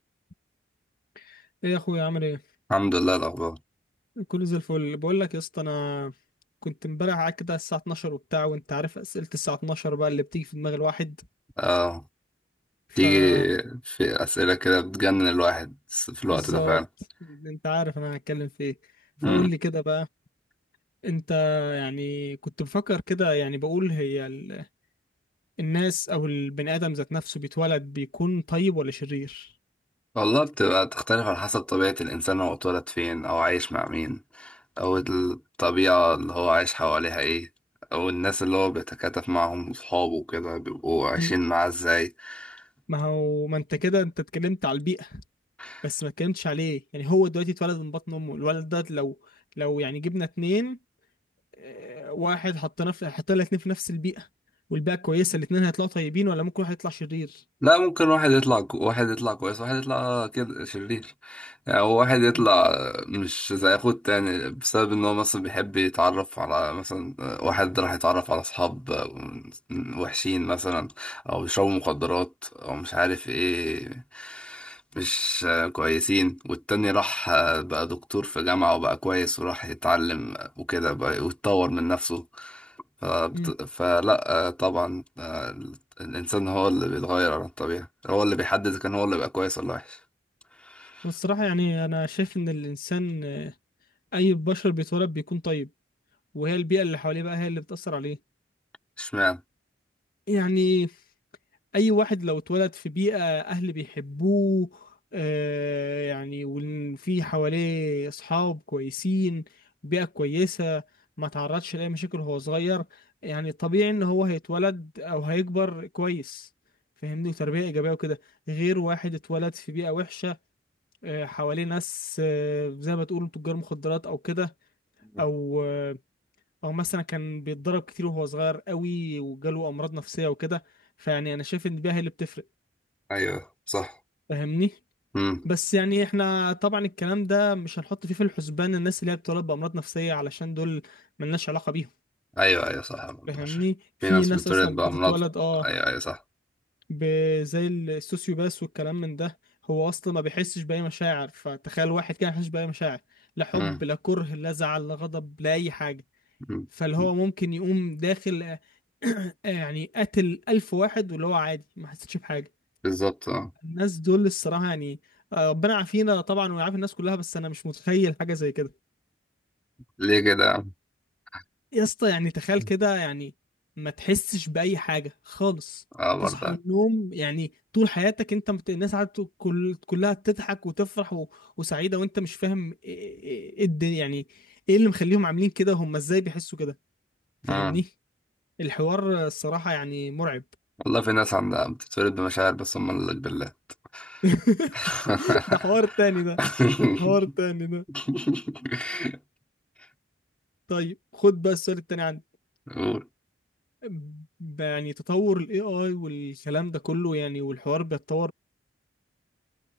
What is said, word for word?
ايه يا اخويا عامل ايه؟ الحمد لله. الأخبار كله زي الفل. بقول لك يا اسطى، انا كنت امبارح قاعد كده الساعه اتناشر وبتاع، وانت عارف اسئله الساعه اتناشر بقى اللي بتيجي في دماغ الواحد. اه ف تيجي في أسئلة كده بتجنن الواحد بس في الوقت ده فعلا. بالظبط، انت عارف انا هتكلم في ايه. فقول مم. لي كده بقى انت. يعني كنت بفكر كده، يعني بقول هي ال... الناس او البني ادم ذات نفسه بيتولد بيكون طيب ولا شرير؟ والله بتبقى تختلف على حسب طبيعة الإنسان، هو اتولد فين أو عايش مع مين، أو الطبيعة اللي هو عايش حواليها ايه، أو الناس اللي هو بيتكاتف معاهم وصحابه وكده بيبقوا عايشين م- معاه ازاي. ما هو ما انت كده انت اتكلمت على البيئه، بس ما اتكلمتش عليه. يعني هو دلوقتي اتولد من بطن امه، الولد ده لو لو يعني جبنا اتنين، آه، واحد حطينا في حطينا الاتنين في نفس البيئة والبيئة كويسة، الاتنين هيطلعوا طيبين ولا ممكن واحد يطلع شرير؟ لا، ممكن واحد يطلع كو- واحد يطلع كويس، واحد يطلع كده شرير. يعني هو واحد يطلع مش زي اخوه التاني بسبب ان هو مثلا بيحب يتعرف على مثلا واحد راح يتعرف على اصحاب وحشين مثلا، او بيشربوا مخدرات او مش عارف ايه، مش كويسين. والتاني راح بقى دكتور في جامعة وبقى كويس وراح يتعلم وكده بقى ويتطور من نفسه. مم. فبت... فلا طبعا الإنسان هو اللي بيتغير عن الطبيعة، هو اللي بيحدد إذا كان هو اللي بقى كويس ولا وحش. والصراحة يعني أنا شايف إن الإنسان، آه، أي بشر بيتولد بيكون طيب، وهي البيئة اللي حواليه بقى هي اللي بتأثر عليه. اشمعنى؟ يعني أي واحد لو اتولد في بيئة أهل بيحبوه، آه، يعني وفي حواليه أصحاب كويسين، بيئة كويسة، ما تعرضش لأي مشاكل وهو صغير، يعني طبيعي إن هو هيتولد أو هيكبر كويس، فاهمني، وتربية إيجابية وكده. غير واحد اتولد في بيئة وحشة، آه، حواليه ناس، آه، زي ما تقول تجار مخدرات أو كده، أو آه، او مثلا كان بيتضرب كتير وهو صغير قوي وجاله امراض نفسيه وكده. فيعني انا شايف ان دي هي اللي بتفرق، أيوه صح. فاهمني. مم. بس يعني احنا طبعا الكلام ده مش هنحط فيه في الحسبان الناس اللي هي بتولد بامراض نفسيه، علشان دول ملناش علاقه بيهم، أيوه أيوه صح. ماشي. فاهمني. في في ناس ناس بتولد اصلا بأمراض. بتتولد اه أيوه أيوه صح. ب- زي السوسيوباس والكلام من ده، هو اصلا ما بيحسش باي مشاعر. فتخيل واحد كده ما يحسش باي مشاعر، لا حب مم. لا كره لا زعل لا غضب لا اي حاجه. مم. فاللي هو ممكن يقوم داخل يعني قتل ألف واحد واللي هو عادي ما حسيتش بحاجة. بالظبط اه. الناس دول الصراحة يعني، آه، ربنا عافينا طبعا ويعافي الناس كلها، بس أنا مش متخيل حاجة زي كده. ليه كده يا عم؟ يا اسطى يعني تخيل كده، يعني ما تحسش بأي حاجة خالص، اه تصحى من برضه. النوم يعني طول حياتك انت مت... الناس قاعدة كل... كلها تضحك وتفرح و... وسعيدة، وانت مش فاهم ايه إيه- إيه الدنيا يعني، ايه اللي مخليهم عاملين كده، هم ازاي بيحسوا كده، مم. فاهمني. الحوار الصراحة يعني مرعب. والله في ناس عندها بتتولد بمشاعر بس هم اللي بالله. ده حوار تاني ده، حوار تاني ده. طيب خد بقى السؤال التاني عندي. قول. ب- يعني تطور الاي اي والكلام ده كله، يعني والحوار بيتطور،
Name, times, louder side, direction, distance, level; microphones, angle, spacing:
voice 1, 1.2-2.4 4.2-6.1 6.6-11.2 13.0-13.4 16.3-16.8 17.3-18.7 19.3-20.1 21.0-24.6 25.6-29.5 41.1-41.3 42.9-45.2 45.8-49.1 49.6-50.8 51.6-54.3 54.7-57.4 62.4-62.5 83.3-83.5 91.0-93.5 94.1-95.7 96.3-98.2 100.3-100.9 101.7-109.5 109.8-110.8 111.2-112.9 113.2-116.5 117.0-118.2 118.5-120.4 121.0-124.5 125.2-126.0 126.6-130.6 131.0-132.4 134.3-134.8 135.4-141.9 143.3-145.7 146.9-149.3 149.7-153.0 153.4-156.0 156.8-158.6 159.0-162.5 163.6-165.0 165.3-168.7 171.7-173.3 173.8-175.8 176.2-184.2 184.7-186.7 187.5-187.9 188.6-190.4 194.2-194.8 195.2-196.4 197.0-197.8 200.7-202.2 203.8-208.3, left 2 dB, 50° left, 2.2 m, -27 dB
voice 2, 2.7-3.6 11.6-12.0 13.0-16.9 19.2-19.5 30.1-37.5 37.9-42.6 45.6-45.8 57.6-82.6 83.0-90.0 90.7-91.1 99.0-99.4 125.1-125.2 133.1-133.9 135.1-135.5 142.4-143.6 144.0-145.1 145.6-146.2 153.5-153.8 156.4-156.7 157.0-157.1 162.8-163.5 170.0-170.7 171.3-171.4 176.0-176.6 187.4-187.8 190.8-193.5 193.9-194.2 194.7-195.6 196.4-197.2 197.9-199.2 202.7-203.0, left 1 dB, 5° left, 3.1 m, -25 dB
head